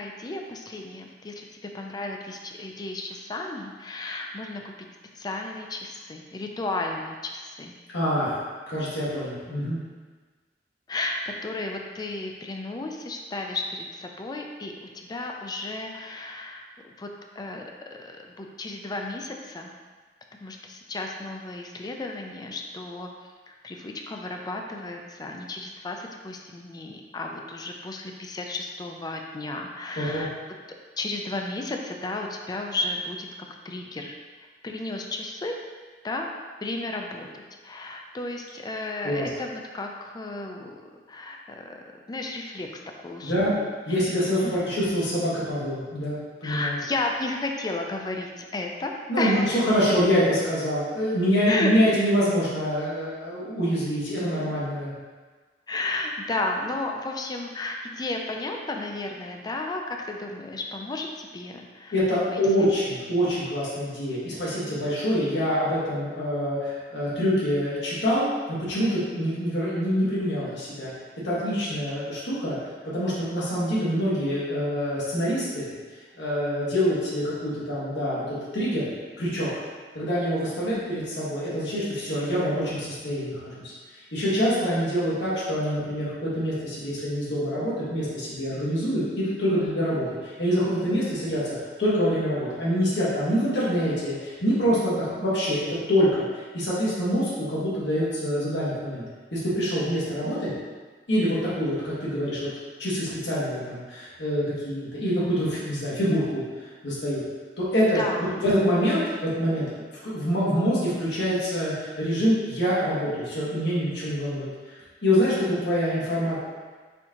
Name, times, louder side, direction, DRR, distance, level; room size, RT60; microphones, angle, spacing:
voice 1, 0.0-4.6 5.2-7.7 10.9-17.1 17.4-17.6 18.0-19.7 20.4-23.1 23.5-30.3 31.0-33.3 33.6-34.1 34.6-35.6 36.0-36.3 36.6-41.7 42.1-44.0 44.4-44.5 46.4-49.7 51.5-51.7 55.7-61.9 62.3-62.4 80.7-81.0 107.9-108.4, left 2 dB, 25° left, 2 dB, 0.4 m, -33 dB
voice 2, 7.9-8.3 8.7-9.8 30.0-30.3 39.0-39.3 43.2-43.5 43.9-46.8 49.1-49.4 49.7-54.9 61.9-68.3 68.7-70.9 71.2-72.6 72.9-75.7 76.2-78.9 79.2-79.5 79.9-83.7 84.1-95.6 95.9-99.0 99.3-100.5 101.1-102.5 102.8-106.4 106.8-107.2 107.6-108.0 108.4-109.6 110.0-114.5 115.0-116.4, equal, 85° left, -8 dB, 1.4 m, -25 dB
4.3 x 3.6 x 2.8 m, 1.4 s
head